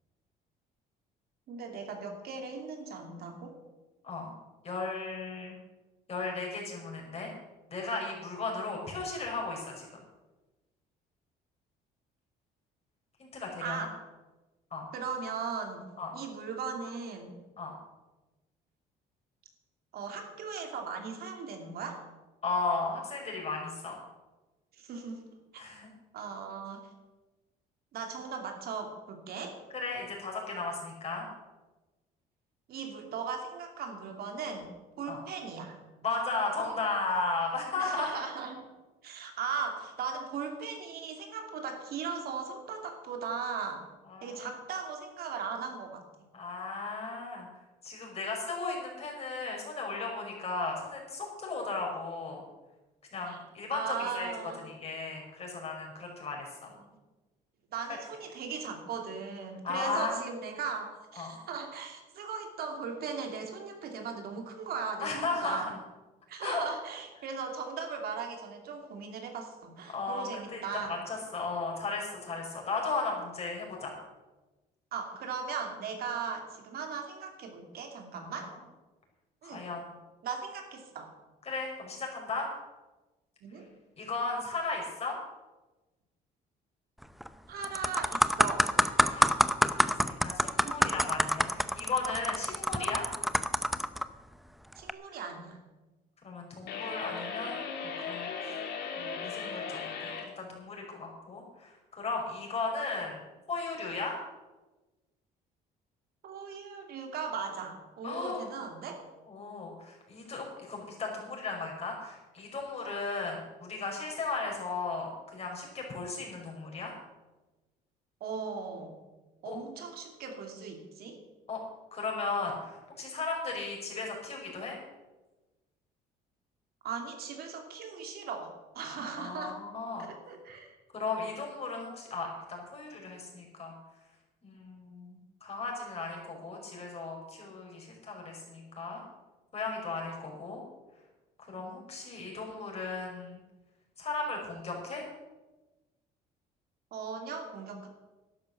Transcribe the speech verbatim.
근데 내가 몇 개를 했는지 안다고? 어, 열, 열네 개 질문인데, 내가 이 물건으로 표시를 하고 있어, 지금. 힌트가 되려나? 아, 어, 그러면 어, 이 물건은 어, 어, 학교에서 많이 사용되는 거야? 어, 학생들이 많이 써. 어, 나 정답 맞춰볼게. 그래, 이제 다섯 개 남았으니까. 이 물, 너가 생각한 물건은 어, 볼펜이야. 맞아, 정답. 아, 나는 볼펜이 생각보다 길어서 손바닥보다 되게 아, 작다고 생각을 안 한 것 같아. 아, 지금 내가 쓰고 있는 펜을 손에 올려보니까 손에 쏙 들어오더라고. 그냥 일반적인 사이즈거든, 아, 이게. 그래서 나는 그렇게 말했어. 나는 손이 되게 작거든. 그래서 아, 지금 내가 어. 쓰고 있던 볼펜을 내 손 옆에 대봤는데 너무 큰 거야, 내 손보다. 그래서 정답을 말하기 전에 좀 고민을 해봤어. 너무 어, 근데 일단 재밌다. 맞췄어. 어, 잘했어, 잘했어. 나도 하나 문제 해보자. 아, 그러면 내가 지금 하나 생각해 볼게. 잠깐만. 어, 응, 과연. 나 생각했어. 그래, 그럼 시작한다. 응? 이건 살아있어? 살아 있어. 다시 생물이란 말이네. 이거는 식물이야? 식물이 아니야. 그러면 동물 아니면 뭐 그런 미생물 쪽인데 일단 동물일 것 같고. 그럼 이거는 포유류야? 포유류가 맞아. 오, 대단한데? 오, 이 동, 이거 일단 동물이란 말일까? 이 동물은 우리가 실생활에서 그냥 쉽게 볼 수 있는 동물이야? 어, 어, 엄청 쉽게 볼 수 있지? 어, 그러면 혹시 사람들이 집에서 키우기도 해? 아니, 집에서 키우기 싫어. 아, 그럼 이 동물은 혹시, 아, 일단 포유류를 했으니까, 음, 강아지는 아닐 거고, 집에서 키우기 싫다 그랬으니까, 고양이도 아닐 거고, 그럼 혹시 이 동물은 사람을 공격해? 전혀 공격,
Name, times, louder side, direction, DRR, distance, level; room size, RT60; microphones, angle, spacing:
voice 1, 1.5-3.6 13.6-14.0 14.9-15.9 16.1-17.4 19.9-22.0 24.7-25.3 25.5-25.6 26.1-26.9 27.9-29.6 32.7-34.7 35.0-35.8 37.8-38.6 39.0-43.8 44.2-46.0 53.3-53.4 53.7-54.6 56.8-56.9 57.7-65.8 66.3-70.9 74.9-78.6 79.4-79.6 80.2-81.1 83.4-83.7 87.5-88.7 90.6-90.9 94.7-95.6 106.2-109.0 118.2-119.0 119.4-121.2 126.8-129.6 130.0-130.8 146.9-147.9, right 5 dB, 65° right, 4 dB, 2.7 m, -38 dB
voice 2, 4.6-5.6 6.1-7.3 7.7-10.0 13.2-13.9 14.7-14.9 16.0-16.1 17.6-17.8 22.4-24.0 25.6-25.9 29.7-31.3 35.0-35.2 36.0-38.3 44.1-44.5 46.3-47.5 47.8-52.4 53.1-54.3 54.6-56.7 59.6-60.2 61.2-61.3 65.0-65.7 66.4-66.6 69.9-74.0 78.2-78.3 79.4-79.9 81.4-82.5 84.0-85.2 89.1-89.3 89.7-93.1 96.2-98.3 98.9-104.2 108.0-108.5 109.3-116.9 119.4-119.6 121.5-121.6 121.9-124.8 129.2-130.1 130.9-133.7 134.4-139.0 139.5-140.6 141.4-143.4 144.0-145.0, left 3 dB, 40° left, 0 dB, 5.5 m, -36 dB
sound 1, 87.0-87.3 87.6-94.0 94.7-94.9, equal, ahead, 0.7 m, -27 dB
sound 2, 96.7-100.3, left 6 dB, 75° left, 2.7 m, -37 dB
12.0 x 10.5 x 7.4 m, 1.1 s
cardioid pair, 110°, 17 cm